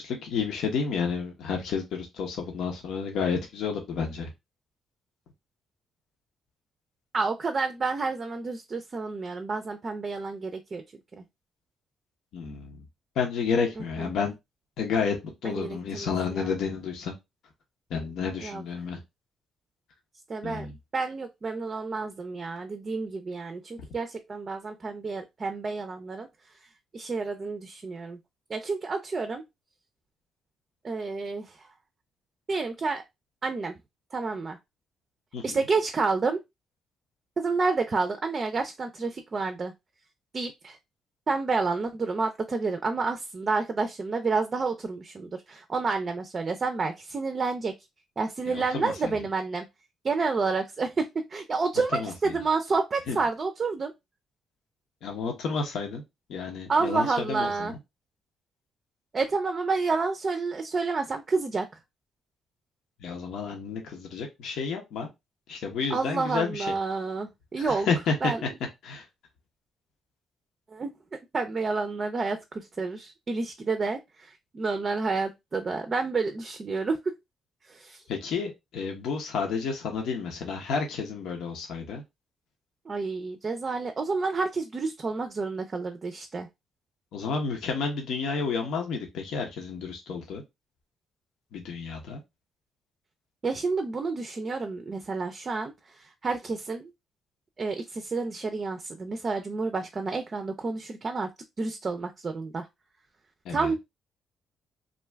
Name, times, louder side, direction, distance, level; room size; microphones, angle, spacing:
voice 1, 0.0-4.3 12.3-12.8 13.2-14.3 14.8-15.2 15.4-17.1 17.9-19.0 20.4-20.7 35.3-35.6 48.5-49.1 51.9-52.1 53.1-53.2 55.0-56.0 56.3-57.8 63.0-65.1 65.5-66.7 67.6-68.5 68.8-69.0 78.1-82.0 87.1-90.4 91.5-92.2 103.4-103.7, left 5 dB, 80° left, 0.8 m, -30 dB
voice 2, 7.1-10.8 11.2-11.3 13.8-14.1 15.4-16.6 18.4-18.6 20.3-26.3 26.9-28.2 28.5-29.4 30.8-31.6 32.5-33.0 33.4-33.7 34.1-34.6 35.4-36.4 37.4-39.7 40.3-40.8 41.3-47.7 48.2-49.7 50.0-53.9 56.7-57.7 59.1-61.7 65.9-67.9 68.2-68.4 70.7-70.9 71.3-77.1 77.7-78.0 82.9-86.5 93.4-95.7 96.0-96.9 97.6-101.3 101.6-102.7 103.5-103.7, right 4 dB, 40° right, 0.4 m, -29 dB
2.5 x 2.3 x 3.3 m
cardioid pair, 90°, 0 cm